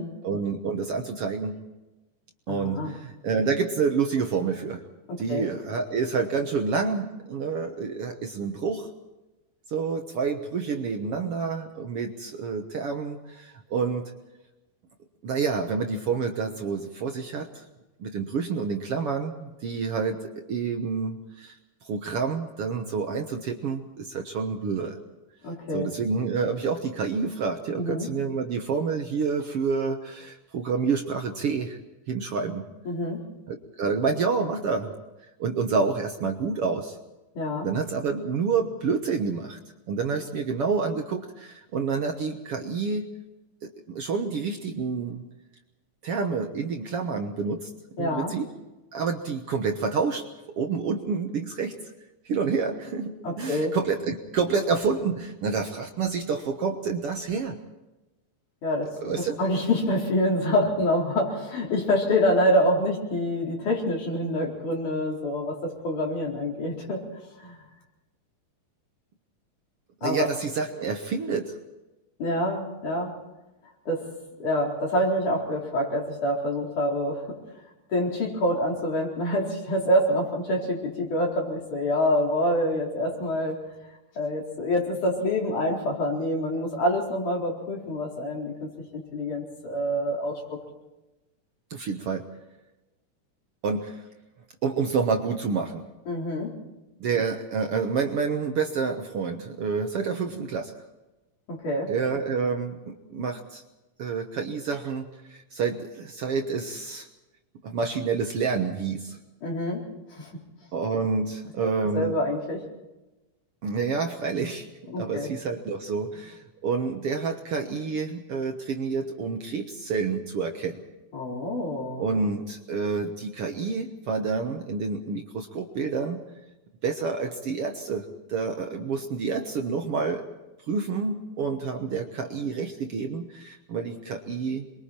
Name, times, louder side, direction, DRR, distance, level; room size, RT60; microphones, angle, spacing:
voice 1, 0.2-1.6 2.5-4.8 5.2-8.9 9.7-14.1 15.2-17.6 18.0-21.6 21.8-25.0 25.7-31.8 32.1-32.7 33.5-34.9 35.4-37.0 37.6-39.6 39.9-43.1 43.6-45.2 46.0-47.7 48.0-48.5 48.9-51.8 52.3-57.6 59.0-59.4 70.0-71.5 91.7-92.3 93.6-94.0 94.6-95.9 97.0-100.7 101.9-103.6 104.0-107.1 107.6-109.2 110.7-112.1 113.6-114.7 115.0-120.8 122.0-126.2 126.8-130.2 130.7-134.7, right 5 dB, 60° right, 4 dB, 1.8 m, -28 dB
voice 2, 2.5-3.0 5.1-5.5 25.4-25.9 27.8-28.1 32.9-33.2 37.4-37.7 48.0-48.3 53.2-53.8 58.6-67.0 67.4-67.6 70.0-70.3 72.2-73.1 73.9-74.1 74.4-77.4 77.9-83.6 84.2-90.6 96.1-96.5 101.5-101.9 109.4-109.8 110.1-110.3 111.6-112.7 114.9-115.3 121.1-122.0, left 1 dB, 70° left, -2 dB, 5.8 m, -26 dB
28.0 x 22.5 x 4.4 m, 1.0 s
omnidirectional pair, 3.7 m